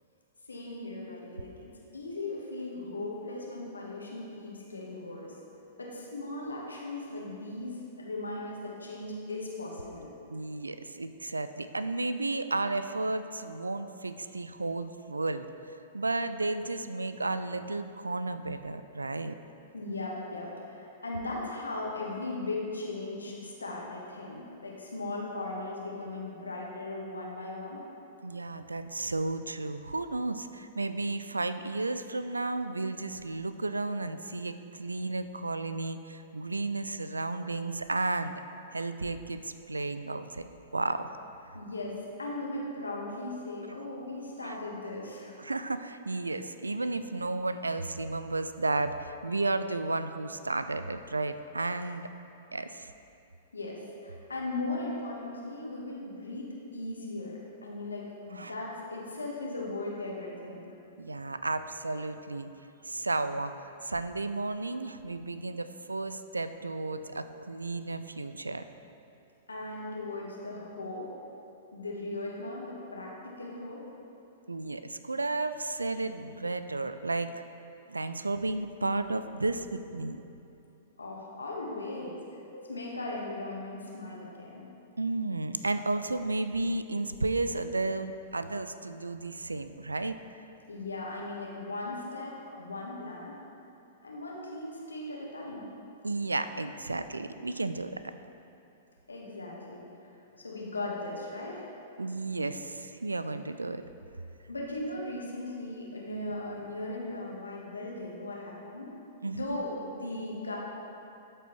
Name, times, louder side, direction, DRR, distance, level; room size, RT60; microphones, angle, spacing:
voice 1, 0.5-1.7 1.9-5.3 5.8-10.1 19.7-27.8 41.5-45.4 53.5-60.7 69.5-71.1 71.7-73.8 81.0-84.7 90.7-93.4 94.0-95.7 99.1-101.7 104.5-108.9 109.2-110.6, left 2 dB, 85° left, -3 dB, 1.4 m, -38 dB
voice 2, 10.3-15.5 15.9-19.3 28.2-38.3 38.7-40.4 40.7-41.2 44.4-44.6 45.4-52.0 52.5-52.9 58.3-58.5 61.0-62.5 62.9-63.5 63.8-68.6 74.5-77.3 77.9-80.2 85.0-90.1 96.0-97.9 102.0-103.8 109.2-109.6, right 2 dB, 85° right, 11 dB, 0.3 m, -33 dB
13.0 x 4.5 x 3.1 m, 2.8 s
figure-of-eight pair, 105°, 0 cm